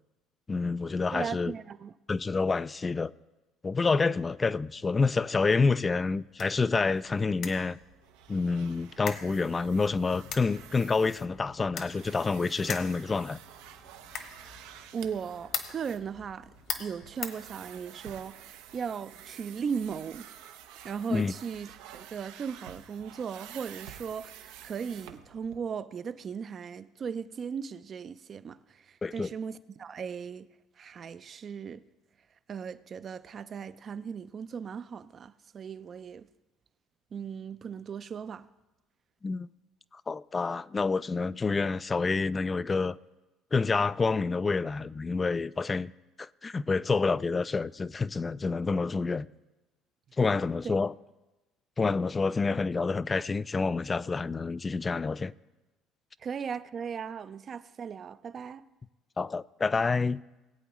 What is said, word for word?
嗯，我觉得还是对呀对呀。很值得惋惜的。我不知道该怎么该怎么说。那么小小 A 目前还是在餐厅里面，嗯，当服务员吗？有没有什么更更高一层的打算呢？还是说就打算维持现在这么一个状态？我个人的话，有劝过小 A 说要去另谋，然后嗯去找一个更好的工作，或者说可以通过别的平台做一些兼职这一些嘛。对对。但是目前小 A 还是呃觉得他在餐厅里工作蛮好的，所以我也嗯不能多说吧。嗯，好吧，那我只能祝愿小 A 能有一个更加光明的未来了，因为好像我也做不了别的事儿，只只能只能这么祝愿。不管怎么对，说，不管怎么说，今天和你聊得很开心，希望我们下次还能继续这样聊天。可以啊，可以啊，我们下次再聊，拜拜。好的，拜拜。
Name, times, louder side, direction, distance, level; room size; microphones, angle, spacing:
voice 1, 0.5-1.5 2.1-3.1 3.6-7.8 8.3-13.4 21.1-21.3 29.0-29.3 39.2-39.5 39.9-43.0 43.5-45.9 46.2-49.3 50.2-50.9 51.8-55.3 59.2-60.2, left 4 dB, 25° left, 0.3 m, -28 dB
voice 2, 1.1-1.9 14.4-14.6 14.9-16.5 16.8-18.4 18.7-20.3 20.8-30.5 30.8-31.8 32.5-36.3 37.1-38.5 50.6-50.8 56.2-58.6, right 6 dB, 40° right, 0.5 m, -37 dB
sound 1, 5.8-18.1, left 7 dB, 55° left, 1.3 m, -43 dB
sound 2, 6.8-25.6, right 10 dB, 85° right, 0.7 m, -50 dB
19.5 x 8.4 x 3.1 m
supercardioid pair, 95°, 0 cm